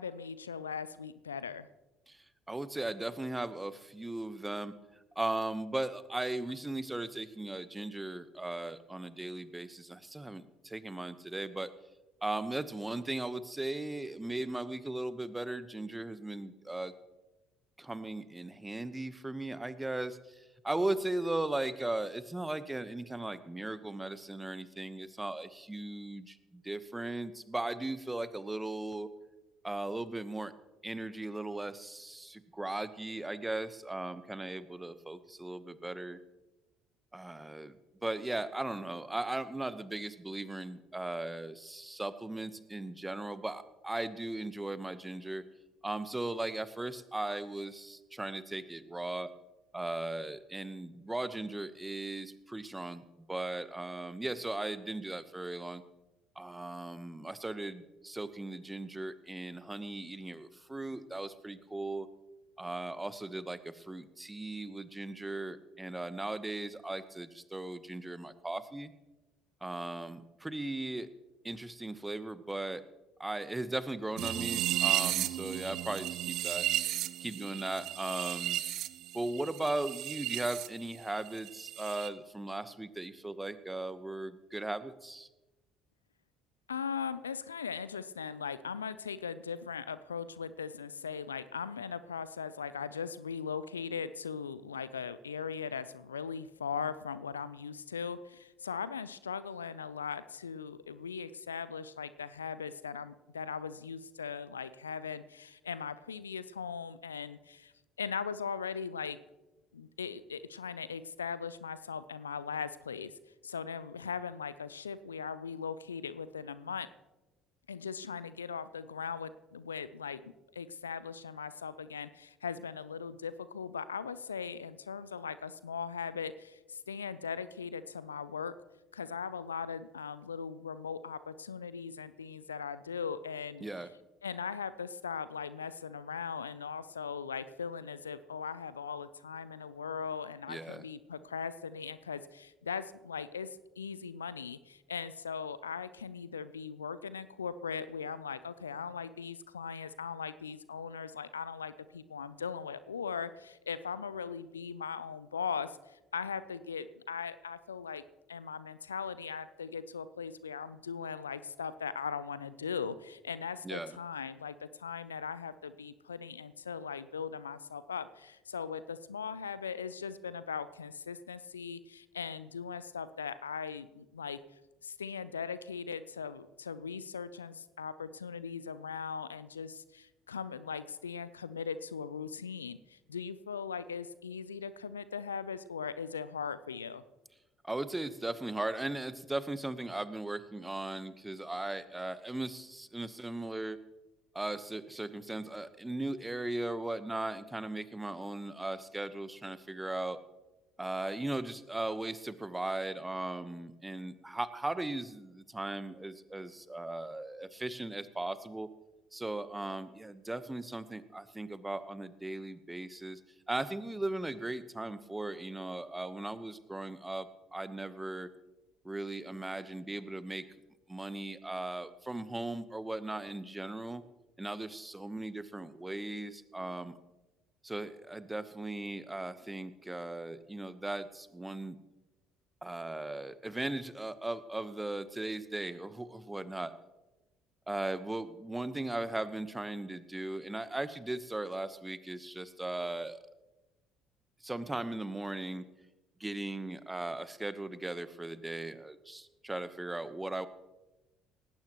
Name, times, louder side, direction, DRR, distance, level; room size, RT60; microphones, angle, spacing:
voice 1, 0.0-1.7 86.7-107.7 108.0-109.2 109.7-113.1 113.4-116.9 117.7-128.5 128.9-133.7 134.2-143.5 143.8-158.0 158.3-174.4 174.8-187.0, left 6 dB, 90° left, 17 dB, 0.4 m, -39 dB
voice 2, 2.1-4.7 5.1-11.7 12.2-16.9 17.8-29.1 29.6-30.5 30.8-36.2 37.1-37.8 38.0-45.4 45.8-49.3 49.7-55.8 56.4-62.1 62.6-68.9 69.6-71.1 71.4-72.8 73.2-76.7 77.2-78.6 79.1-85.3 133.6-133.9 140.5-140.8 163.6-164.0 187.6-193.8 194.3-200.2 200.8-208.7 209.1-213.2 213.5-218.3 218.8-220.4 220.9-224.0 224.4-227.0 227.6-231.8 232.6-236.7 237.7-243.2 244.4-245.6 246.2-250.5, right 2 dB, 15° right, 13 dB, 1.0 m, -38 dB
sound 1, 74.2-80.7 80.9-82.1, right 14 dB, 60° right, 0.6 m, -34 dB
18.5 x 16.0 x 3.0 m, 1.1 s
hypercardioid pair, 55°, 0 cm